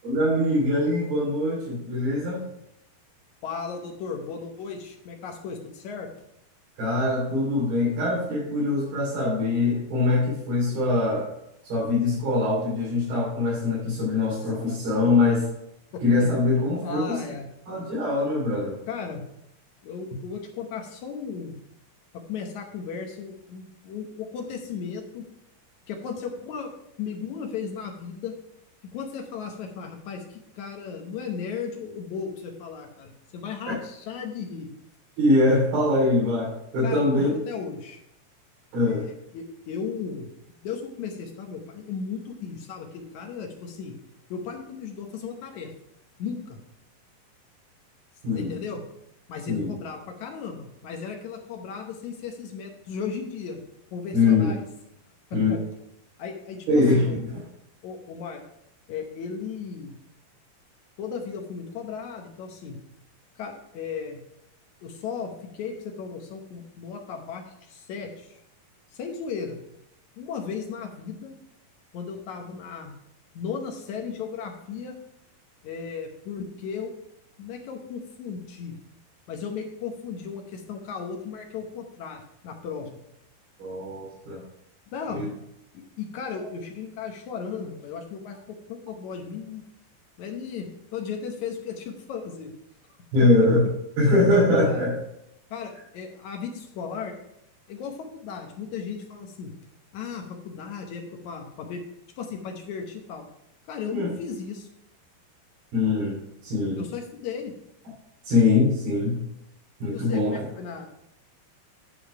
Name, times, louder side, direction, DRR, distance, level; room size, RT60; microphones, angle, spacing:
voice 1, 0.0-2.4 6.8-11.3 11.6-15.5 16.0-17.2 17.7-18.8 33.7-33.8 35.2-37.4 38.7-39.0 48.2-48.5 49.5-49.8 54.1-54.5 55.3-55.5 56.7-57.4 83.6-84.4 85.1-85.3 93.1-93.7 94.0-95.0 103.9-104.1 105.7-106.8 108.2-109.2 109.8-110.4, left 2 dB, 80° right, -8 dB, 4.9 m, -23 dB
voice 2, 3.4-6.1 14.1-14.9 15.9-16.3 16.8-17.5 18.9-19.2 19.8-21.6 22.3-25.2 25.9-26.7 27.0-28.4 28.9-34.7 36.8-38.0 38.8-40.3 40.6-44.0 44.3-45.7 46.2-46.6 48.3-48.8 49.3-53.6 53.9-54.7 55.3-55.6 56.2-57.4 57.8-58.4 58.9-60.0 61.0-62.8 63.4-64.2 64.8-68.4 68.9-69.6 70.2-71.4 71.9-73.0 73.3-75.0 75.6-76.9 77.4-78.8 79.3-83.0 84.9-85.3 85.7-89.6 90.2-92.5 94.5-94.8 95.5-97.2 97.7-99.5 99.9-101.8 102.2-103.3 103.7-104.7 106.8-107.5 109.9-110.9, left 6 dB, 70° left, 2 dB, 1.9 m, -36 dB
10.0 x 5.4 x 4.9 m, 0.78 s
omnidirectional pair, 4.3 m